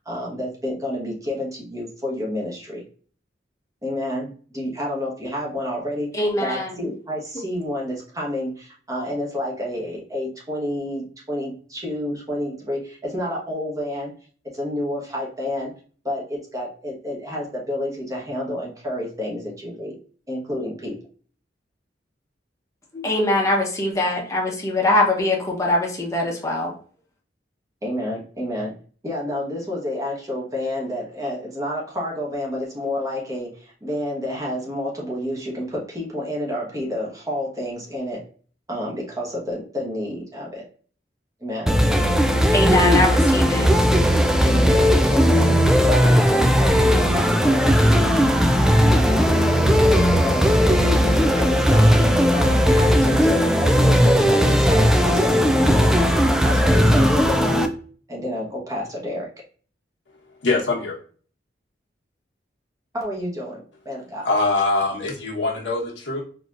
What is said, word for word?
um, that's been going to be given to you for your ministry. Amen. Do you, I don't know if you have one already. Amen. But I see, I see one that's coming, uh, and it's like a a twenty twenty-two, twenty-three. It's not an old van. It's a newer type van, but it's got it, it has the ability to handle and carry things that you need, including people. Amen. I receive that. I receive it. I have a vehicle, but I receive that as well. Amen. Amen. Yeah, no, this was the actual van that uh, it's not a cargo van, but it's more like a van that has multiple use. You can put people in it or either haul things in it um, because of the, the need of it. Amen. Amen. I receive Go Pastor Derek. Yes, I'm here. How are you doing, man of God? Um, if you want to know the truth,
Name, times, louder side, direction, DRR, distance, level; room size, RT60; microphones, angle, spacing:
voice 1, 0.0-2.8 3.8-6.1 6.4-14.1 14.4-15.7 16.0-20.0 20.3-21.0 27.8-28.8 29.0-38.2 38.7-40.7 41.4-41.7 44.4-45.6 45.8-48.4 48.9-49.3 50.2-50.8 51.3-57.7 58.1-59.3 62.9-64.3, left 1 dB, 20° right, -3 dB, 1.1 m, -29 dB
voice 2, 6.1-6.9 22.9-26.7 42.5-43.7, left 1 dB, 20° left, -1 dB, 0.9 m, -22 dB
sound 1, 41.7-57.7, equal, 5° right, 0.3 m, -17 dB
voice 3, 60.4-60.9 64.2-66.2, left 3 dB, 90° left, -2 dB, 1.1 m, -23 dB
4.0 x 2.9 x 2.5 m, 0.43 s
head